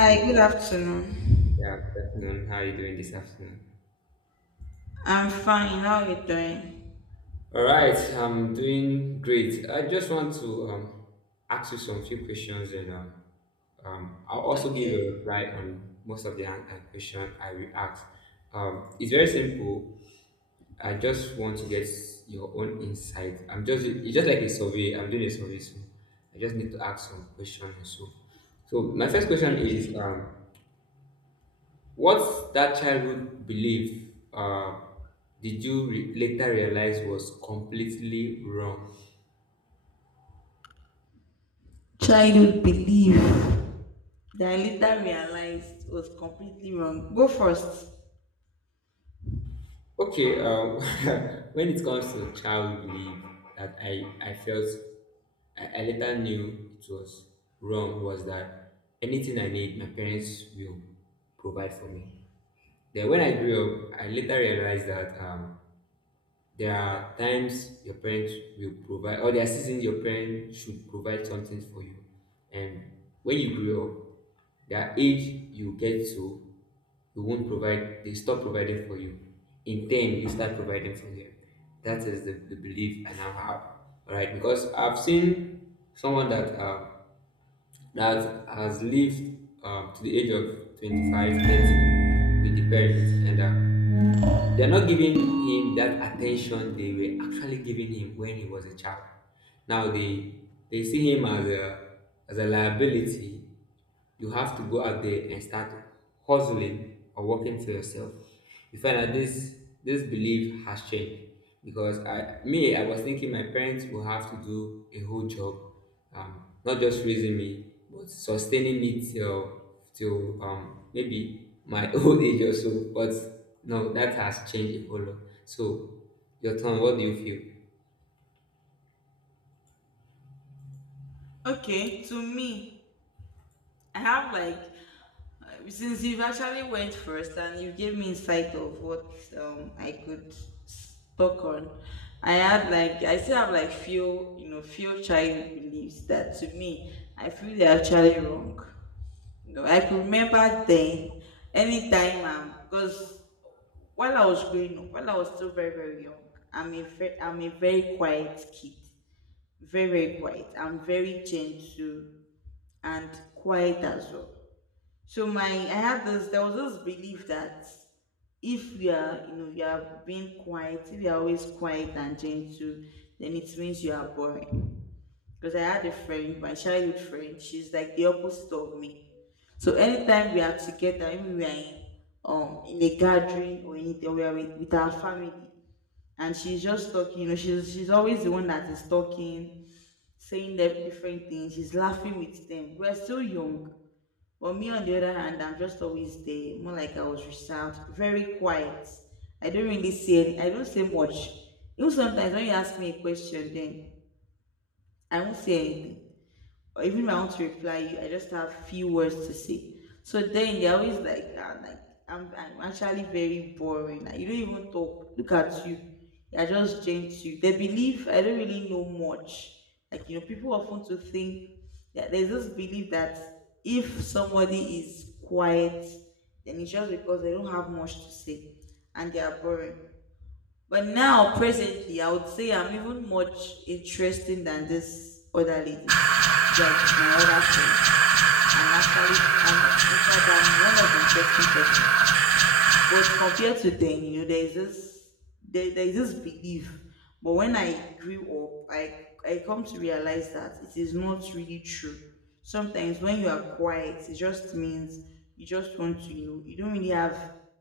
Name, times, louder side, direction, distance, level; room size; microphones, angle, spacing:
voice 1, 0.0-1.6 4.9-6.7 14.5-15.0 29.5-29.8 42.0-43.6 44.3-47.8 49.2-49.4 131.4-132.6 133.9-135.0 135.4-139.0 139.3-140.4 140.7-140.8 141.2-148.7 149.5-151.1 151.5-153.1 154.0-156.2 156.5-158.6 159.7-162.1 162.8-163.1 163.4-164.3 165.1-167.5 168.4-172.8 173.2-174.7 175.4-178.9 179.6-181.8 182.2-185.3 186.2-189.5 190.3-193.6 194.4-198.7 199.4-201.3 201.8-203.8 205.1-206.0 206.8-209.6 210.1-211.8 212.1-214.9 215.2-215.8 216.3-219.5 220.1-221.4 221.9-223.1 223.6-224.9 225.2-225.7 226.5-228.4 228.9-229.7 230.7-235.0 235.3-235.9 236.6-237.8 238.5-241.9 242.9-244.7 245.5-246.7 247.2-248.9 249.2-250.5 250.8-252.0 252.5-254.9 255.4-257.2, left 2 dB, 85° left, 4.5 m, -27 dB
voice 2, 1.6-3.6 7.5-10.9 11.5-13.2 13.8-18.0 18.5-19.9 20.8-25.7 26.3-28.1 28.7-30.3 32.0-34.1 34.3-34.9 35.4-38.9 50.0-54.9 55.6-57.2 57.6-58.6 59.0-60.8 61.4-62.1 62.9-65.5 66.6-72.0 72.5-72.9 73.2-74.0 74.7-76.4 77.2-79.3 79.7-81.3 81.8-83.7 84.1-85.6 86.0-86.9 87.9-91.9 92.4-93.7 94.6-99.1 99.7-100.3 100.7-101.9 102.3-103.4 104.2-105.8 106.3-106.9 107.2-108.2 108.5-109.5 109.8-111.2 111.6-115.6 116.1-117.6 117.9-119.6 120.0-121.3 121.6-123.3 123.6-125.2 125.5-125.9 126.4-127.5 130.6-131.1, left 1 dB, 25° left, 4.4 m, -28 dB
sound 1, 90.9-97.4, right 1 dB, 30° right, 4.9 m, -23 dB
sound 2, 235.9-243.5, right 7 dB, 80° right, 2.1 m, -20 dB
28.5 x 25.0 x 8.5 m
head